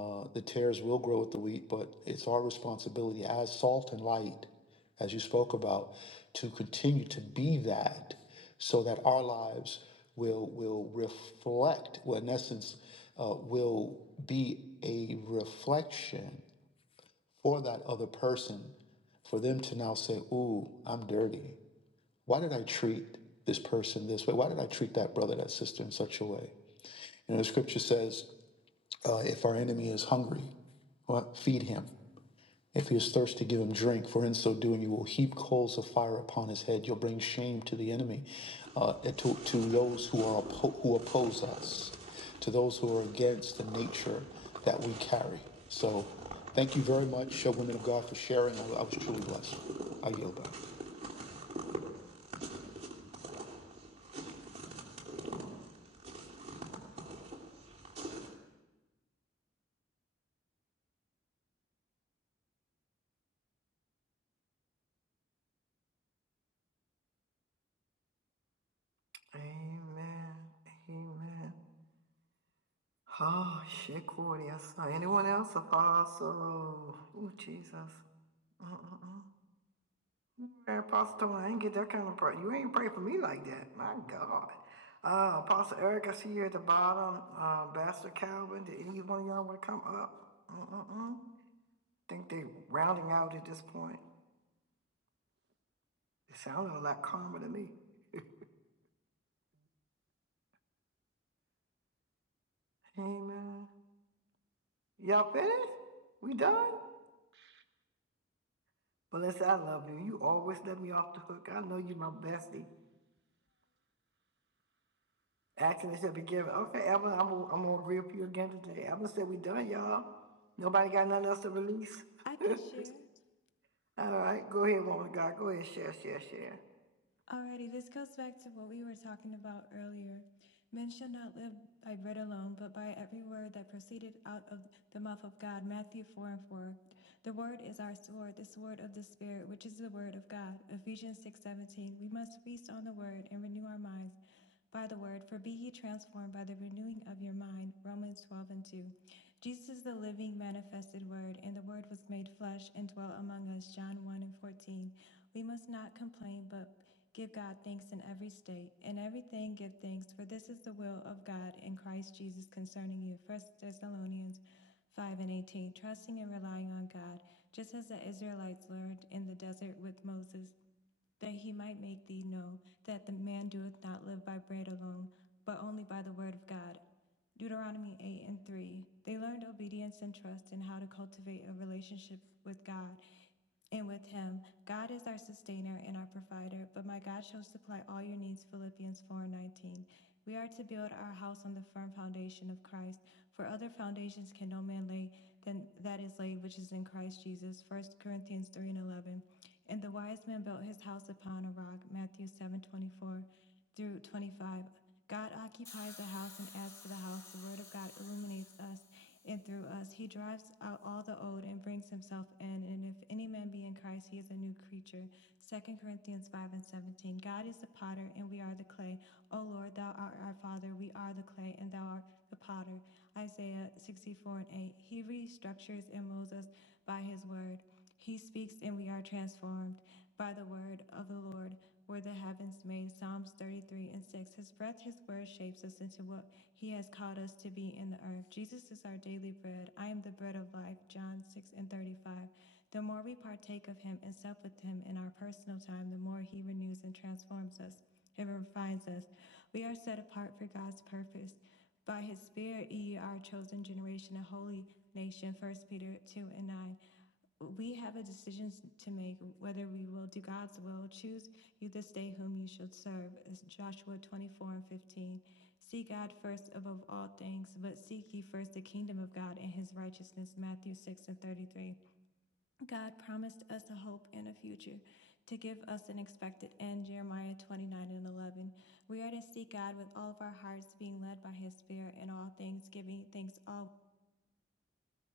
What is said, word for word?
Uh, the tares will grow with the wheat, but it's our responsibility as salt and light, as you spoke about, to continue to be that, so that our lives will will reflect, well, in essence, uh, will be a reflection for that other person, for them to now say, ooh, I'm dirty. Why did I treat this person this way? Why did I treat that brother, that sister in such a way? You know, the scripture says, uh, if our enemy is hungry, what? Feed him. If he is thirsty, give him drink, for in so doing you will heap coals of fire upon his head. You'll bring shame to the enemy, uh, to, to those who are who oppose us, to those who are against the nature that we carry. So thank you very much, women of God, for sharing. I, I was truly blessed. I yield back. Amen. Amen. Oh, shikoriasa. Anyone else? Apostle? Oh, Jesus. Uh-uh-uh. Hey, Apostle, I ain't get that kind of prayer. You ain't pray for me like that. My God. Uh, Apostle Eric, I see you at the bottom. Uh, Pastor Calvin, did any one of y'all want to come up? Uh-uh-uh. Think they rounding out at this point. It sounded a lot calmer to me. Amen. Y'all finished? We done? Well, listen, I love you. You always let me off the hook. I know you my bestie. Action shall be given. Okay, Evelyn, I'm gonna, I'm gonna agree with you again today. Evelyn said we done, y'all. Nobody got nothing else to release? I can share. All right, go ahead, woman of God. Go ahead, share, share, share. Alrighty, this goes back to what we were talking about earlier. Men shall not live by bread alone, but by every word that proceeded out of the mouth of God. Matthew four and four. The word is our sword, the sword of the Spirit, which is the word of God. Ephesians six seventeen. We must feast on the word and renew our minds by the word, for be ye transformed by the renewing of your mind. Romans twelve and two. Jesus is the living manifested word, and the word was made flesh and dwelt among us. John one and fourteen. We must not complain, but give God thanks in every state. In everything give thanks, for this is the will of God in Christ Jesus concerning you. First Thessalonians five and eighteen. Trusting and relying on God, just as the Israelites learned in the desert with Moses, that he might make thee know that the man doeth not live by bread alone, but only by the word of God. Deuteronomy eight and three. They learned obedience and trust in how to cultivate a relationship with God and with him. God is our sustainer and our provider, but my God shall supply all your needs. Philippians four and nineteen. We are to build our house on the firm foundation of Christ, for other foundations can no man lay than that is laid which is in Christ Jesus. First Corinthians three and eleven. And the wise man built his house upon a rock. Matthew seven twenty-four through twenty-five. God occupies the house and adds to the house. The word of God illuminates us and through us. He drives out all the old and brings himself in. And if any man be in Christ, he is a new creature. Second Corinthians five and seventeen. God is the potter, and we are the clay. O Lord, thou art our Father, we are the clay, and thou art the potter. Isaiah sixty-four and eight. He restructures and molds us by his word. He speaks, and we are transformed by the word of the Lord. Were the heavens made. Psalms thirty-three and six. His breath, his word shapes us into what he has called us to be in the earth. Jesus is our daily bread. I am the bread of life. John six and thirty-five. The more we partake of him and sup with him in our personal time, the more he renews and transforms us and refines us. We are set apart for God's purpose. By his Spirit, ye are a chosen generation, a holy nation. First Peter two and nine. We have a decision to make whether we will do God's will. Choose you this day whom you shall serve. As Joshua twenty-four and fifteen. Seek God first above all things, but seek ye first the kingdom of God and his righteousness. Matthew six and thirty-three. God promised us a hope and a future, to give us an expected end. Jeremiah twenty-nine and eleven. We are to seek God with all of our hearts, being led by his Spirit in all things, giving thanks all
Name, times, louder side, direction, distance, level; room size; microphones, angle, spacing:
voice 1, 0.0-4.4 5.0-8.0 8.3-16.4 17.4-18.7 19.2-21.5 22.3-23.1 23.5-26.5 26.8-28.3 29.0-30.5 31.1-31.9 32.7-46.1 46.5-49.6 50.0-50.5, left 2 dB, 30° left, 0.7 m, -34 dB
sound 1, 38.6-58.3, right 1 dB, 35° right, 3.1 m, -46 dB
voice 2, 69.3-71.5 73.1-77.9 78.6-79.2 80.4-90.1 90.5-91.2 92.1-94.0 96.3-97.7 98.1-98.2 103.0-103.7 105.0-105.7 106.2-106.8 107.4-107.5 109.1-112.6 115.6-120.0 120.6-122.0 122.4-122.9 124.0-126.6, right 3 dB, 65° right, 1.5 m, -35 dB
voice 3, 122.2-123.1 127.3-170.5 171.2-175.1 175.5-176.8 177.4-182.2 182.4-183.3 183.7-203.5 203.8-204.7 205.1-222.0 222.4-231.6 231.9-247.7 248.1-254.7 254.9-257.1 257.4-271.8 272.6-283.7, left 2 dB, 80° left, 0.7 m, -45 dB
Hiss, 205.6-209.8 210.8-210.9, left 4 dB, 15° left, 2.4 m, -55 dB
20.5 x 19.5 x 9.2 m
head